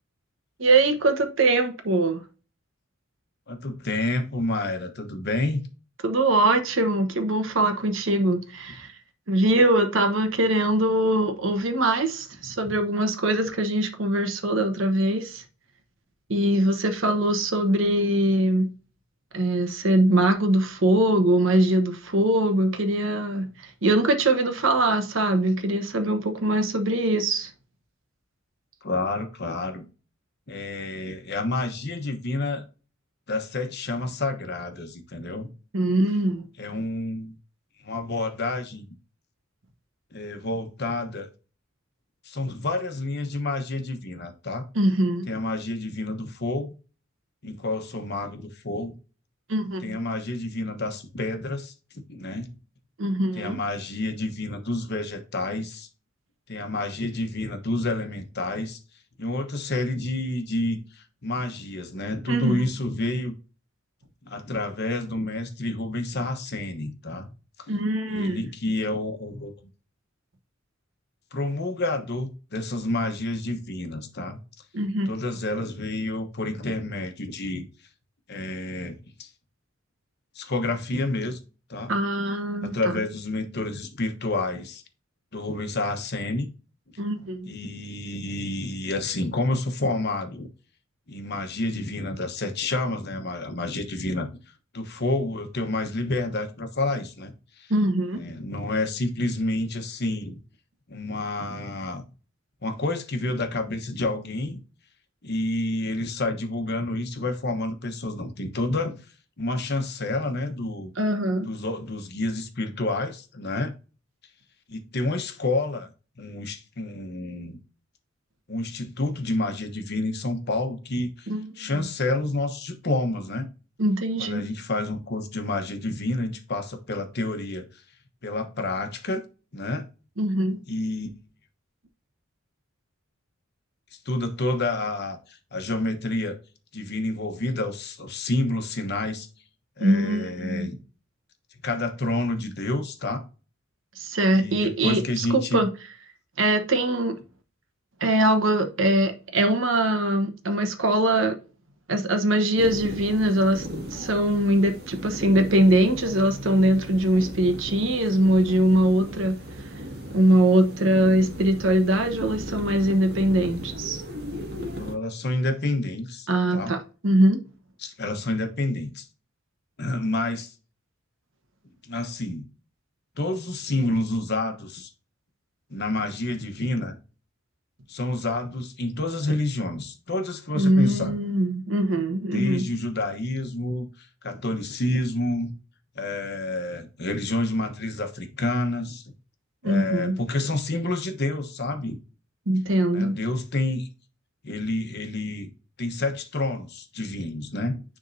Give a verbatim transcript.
E aí, quanto tempo? Quanto tempo, Mayra? Tudo bem? Tudo ótimo, que bom falar contigo. Viu? Eu tava querendo ouvir mais sobre algumas coisas que a gente conversou da outra vez. E você falou sobre é, ser mago do fogo ou magia do fogo. Eu queria. E eu nunca tinha ouvido falar, sabe? Eu queria saber um pouco mais sobre isso. Claro, claro. É, é a magia divina das sete chamas sagradas, entendeu? Hum, É um, uma abordagem é, voltada. São várias linhas de magia divina, tá? Tem uhum, a magia divina do fogo, em qual eu sou mago do fogo. Tem a uhum, magia divina das pedras, né? Tem a uhum, magia divina dos vegetais, tem a magia divina dos elementais e uma outra série de, de magias, né? Tudo uhum, isso veio através do mestre Rubens Saraceni, tá? Ele uhum, que é o, o promulgador dessas magias divinas, tá? uhum, Todas elas veio por intermédio de eh, psicografia mesmo, tá? ah, tá. Através dos mentores espirituais do Rubens Saraceni. Uhum. E assim, como eu sou formado em magia divina das sete chamas, né, ma- a magia divina do fogo, eu tenho mais liberdade para falar isso, né? Uhum. É, não é simplesmente assim uma uma coisa que veio da cabeça de alguém e ele sai divulgando isso e vai formando pessoas, não. Tem toda uma chancela, né, do, Aham. dos, dos guias espirituais, né? E tem uma escola, um, ins- um um instituto de magia divina em São Paulo que Uhum. chancela os nossos diplomas, né? Quando a Entendi. gente faz um curso de magia divina, a gente passa pela teoria, pela prática, né? Uhum. E estuda toda a, a geometria divina envolvida, os, os símbolos, sinais, é, Uhum. de cada trono de Deus, tá? Certo. E depois E, e, que a desculpa, gente. é, tem é algo é, é uma é uma escola. As, as magias divinas, elas são inde- tipo assim independentes, elas estão dentro de um espiritismo, de uma outra uma outra espiritualidade, ou elas são mais independentes? Elas são independentes, Ah, tá? tá. Uhum. Elas são independentes. Mas, assim, todos os símbolos usados na magia divina são usados em todas as religiões, todas que você pensar, Hum, uhum, desde o uhum, judaísmo, catolicismo, eh, religiões de matrizes africanas, eh, uhum. porque são símbolos de Deus, sabe? Né? Entendo. Deus tem, ele, ele tem sete tronos divinos, né?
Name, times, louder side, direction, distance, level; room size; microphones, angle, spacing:
voice 1, 0.6-2.2 6.0-8.9 9.3-15.4 16.3-18.7 19.3-27.5 35.7-36.4 44.7-45.3 49.5-50.0 53.0-53.6 62.3-62.7 67.7-68.4 74.7-75.1 81.9-82.8 87.0-87.5 97.7-98.2 111.0-111.5 121.3-121.5 121.7-121.8 123.8-124.4 130.2-130.6 139.8-140.7 144.0-145.7 146.4-147.2 148.0-151.4 151.9-159.3 160.1-164.0 166.3-166.8 167.0-167.4 180.5-182.6 189.6-190.2 192.5-193.2, right 1 dB, 70° right, 1.1 m, -22 dB
voice 2, 3.5-5.6 28.8-29.9 30.5-32.6 33.3-35.5 36.6-37.3 37.8-38.9 40.1-41.3 42.2-44.6 45.3-46.7 47.4-48.9 49.8-52.5 53.3-55.9 56.5-58.8 59.2-63.3 64.3-67.3 67.7-67.8 68.1-69.5 71.3-74.4 75.0-77.6 78.3-79.3 80.3-81.4 81.7-81.9 82.6-84.8 85.3-86.5 87.5-90.5 91.1-94.3 94.7-97.7 98.1-100.4 100.9-102.0 102.6-104.6 105.2-109.0 109.4-110.9 111.4-113.7 114.7-115.9 116.2-117.6 118.5-121.3 121.6-123.5 124.2-127.8 128.2-129.2 129.5-129.9 130.7-131.1 134.0-136.3 136.7-139.3 139.8-140.8 141.6-143.2 144.3-145.6 164.7-166.7 167.8-169.1 169.8-170.5 171.8-172.5 173.2-174.9 175.7-177.0 177.9-181.1 182.3-185.5 185.9-189.0 189.6-192.0 192.9-193.9 194.4-195.5 195.8-197.8, left 2 dB, 55° left, 1.1 m, -29 dB
sound 1, 152.6-164.9, equal, 50° right, 1.7 m, -37 dB
9.9 x 3.6 x 2.7 m
head